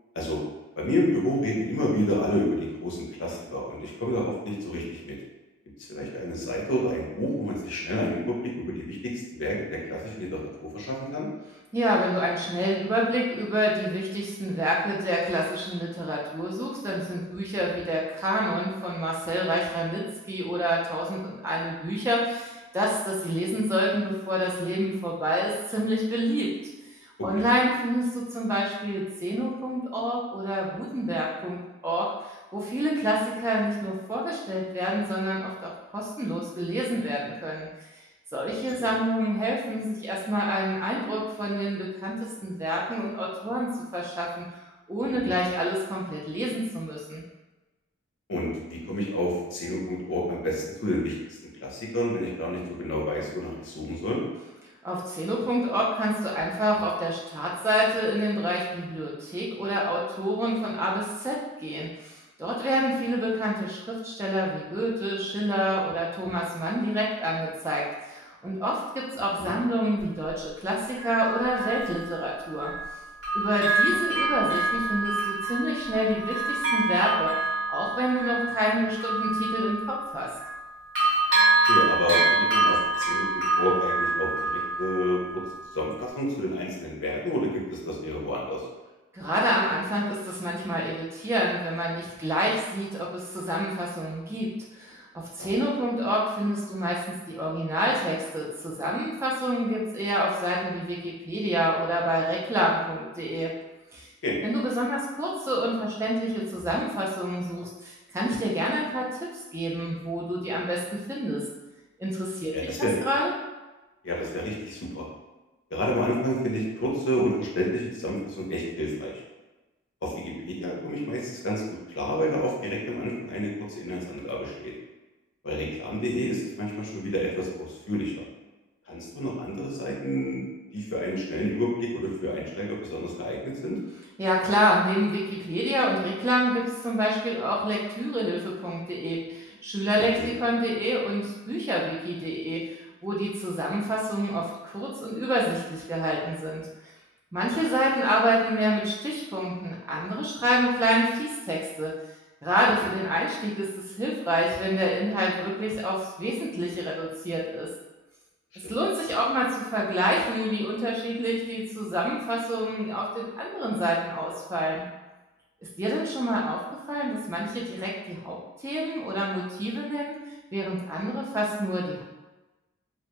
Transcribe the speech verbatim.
Also, bei mir im Büro reden immer wieder alle über die großen Klassiker und ich komme da oft nicht so richtig mit. Gibt es vielleicht eine Seite oder ein Buch, wo man sich schnell einen Überblick über die wichtigsten Werke der klassischen Literatur verschaffen kann? Ja, wenn du einen schnellen Überblick über die wichtigsten Werke der klassischen Literatur suchst, dann sind Bücher wie der Kanon von Marcel Reich-Ranitzky oder Tausend und eine Bücher, das, das Sie lesen sollten, bevor das Leben vorbei ist, ziemlich beliebt. Okay. Online findest du zum Beispiel zeno Punkt org oder gutenberg Punkt org, wo viele Klassiker nicht nur vorgestellt werden, sondern oft auch kostenlos gelesen werden können. Solche Sammlungen helfen, sich erstmal einen Eindruck von den bekanntesten Werken und Autoren zu verschaffen, ohne gleich alles komplett lesen zu müssen. Und wie komme ich auf zeno Punkt org am besten zu den wichtigsten Klassikern, wenn ich gar nicht so genau weiß, wonach ich suchen soll? Auf zeno Punkt org kannst du einfach auf der Startseite in den Bereich Bibliothek oder Autoren von A bis Z gehen. Dort werden viele bekannte Schriftsteller wie Goethe, Schiller oder Thomas Mann direkt angezeigt. Und oft gibt es auch Sammlungen wie deutsche Klassiker oder Weltliteratur. Über diese Übersichten findest du ziemlich schnell die wichtigsten Werke, auch wenn du noch keinen bestimmten Titel im Kopf hast. Okay, aber findet man auf zeno Punkt org eigentlich auch direkte kurze Zusammenfassungen zu den einzelnen Werken oder gibt es das eher woanders? Gerade am Anfang ist es manchmal irritierend, wenn man nicht gleich sieht, ob es Zusammenfassungen gibt. Auf zeno Punkt org findest du meistens die Originaltexte. Zusammenfassungen gibt es eher auf Seiten wie Wikipedia oder bei reklam Punkt de. Wenn Okay. du besonders kurze und verständliche Zusammenfassungen suchst, kann ich dir gerne ein paar Tipps geben, wo du die am besten findest. Interessiert Ja, dich das das wäre gerade? ja, das wäre richtig super. Gerade am Anfang finde ich kurze und verständliche Zusammenfassungen echt hilfreich. Auf Wikipedia komme ich meistens ganz gut klar, weil da auch direkt am Anfang eine kurze Inhaltsangabe steht. Bei reklam Punkt de ist es manchmal schon wieder etwas ausführlicher. Kannst du noch andere Seiten, die für einen schnellen Überblick oder für Einsteiger besonders geeignet sind? Ja klar, neben Wikipedia und Reklam gibt es zum Beispiel auch lektürehilfe Punkt de, Okay. schülerlexikon Punkt de und bücherwiki Punkt de, wo die Zusammenfassungen oft kurz und übersichtlich gehalten sind. Manche Seiten arbeiten mehr mit Stichpunkten, andere schreiben kleine Fließtexte. Gerade für den Einstieg ist es hilfreich, wenn der Inhalt wirklich aufs Wesentliche reduziert ist. Es Stimmt. lohnt sich auch mal zu vergleichen, wie unterschiedlich die Zusammenfassungen auf den anderen Seiten ausfallen. Ist dir denn schon mal aufgefallen, dass manche direkt die Hauptthemen oder Motive nennen, während andere fast nur die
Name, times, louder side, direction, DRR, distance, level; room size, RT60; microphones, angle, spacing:
voice 1, 0.8-5.2 5.9-11.3 27.3-27.5 38.8-38.9 45.2-45.3 48.3-51.1 51.6-54.2 69.4-69.5 81.6-85.2 85.7-88.6 95.4-95.5 104.2-104.4 112.5-112.9 114.0-115.1 115.7-119.1 120.0-121.6 121.9-124.7 125.4-128.3 128.9-130.4 130.7-133.8 140.2-140.3 158.6-158.7, equal, 70° left, -2 dB, 0.6 m, -29 dB
voice 2, 11.7-26.5 27.2-37.7 38.3-44.4 44.9-47.2 54.8-72.7 73.3-77.3 77.7-80.3 89.1-103.5 103.9-104.1 104.4-109.1 109.5-111.4 112.0-112.7 113.0-113.3 134.2-146.7 147.3-151.9 152.4-157.7 158.7-164.8 165.8-166.6 166.9-170.2 170.5-172.0, equal, 15° right, -3 dB, 0.4 m, -28 dB
Bell, 70.0-70.1 71.0-72.9 73.2-80.7 81.0-85.6 86.0-86.1, right 2 dB, 80° right, 1.0 m, -26 dB
2.1 x 2.1 x 2.8 m, 1.1 s
head